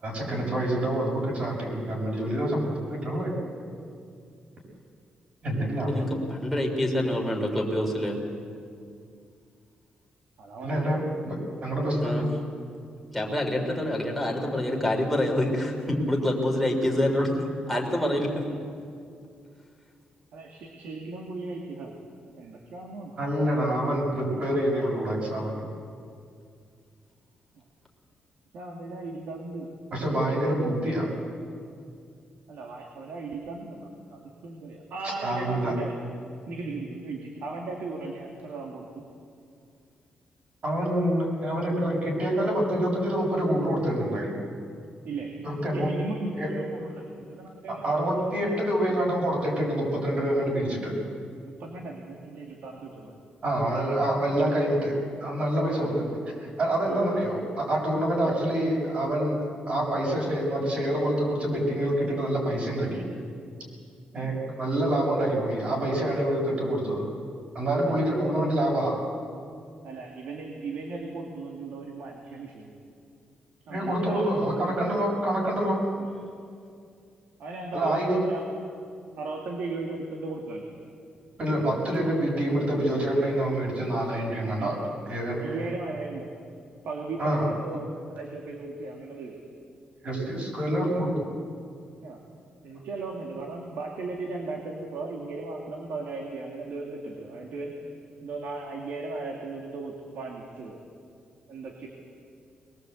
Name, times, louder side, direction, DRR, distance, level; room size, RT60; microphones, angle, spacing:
voice 1, 0.0-2.6 2.9-3.4 5.4-6.0 6.5-6.6 10.6-11.4 11.6-12.3 23.2-25.7 29.9-31.1 35.2-35.7 40.6-44.3 45.4-45.9 46.4-46.5 47.7-50.9 53.4-54.9 55.2-56.1 56.4-63.0 64.1-67.0 67.5-69.0 73.7-75.8 77.7-78.2 81.4-84.8 85.1-85.6 87.2-87.5 90.0-91.1, right 1 dB, 45° right, -1 dB, 6.9 m, -26 dB
voice 2, 5.9-8.2 12.0-12.3 13.1-18.4, left 1 dB, ahead, -1 dB, 3.6 m, -26 dB
voice 3, 10.4-10.9 20.3-22.0 22.4-23.2 27.5-27.6 28.5-29.8 32.5-36.0 36.5-39.1 45.0-48.9 50.3-50.4 51.4-53.2 53.6-54.0 55.7-55.9 56.9-57.4 58.2-58.4 64.1-64.4 67.8-68.9 69.8-72.8 73.6-74.9 76.0-76.1 77.4-78.7 79.2-80.7 84.5-84.8 85.4-86.4 86.8-89.5 92.0-92.2 92.6-97.9 98.2-100.8 101.5-101.9, right 3 dB, 75° right, 1 dB, 2.7 m, -37 dB
23.0 x 22.0 x 8.1 m, 2.3 s
wide cardioid pair, 160°, 3 cm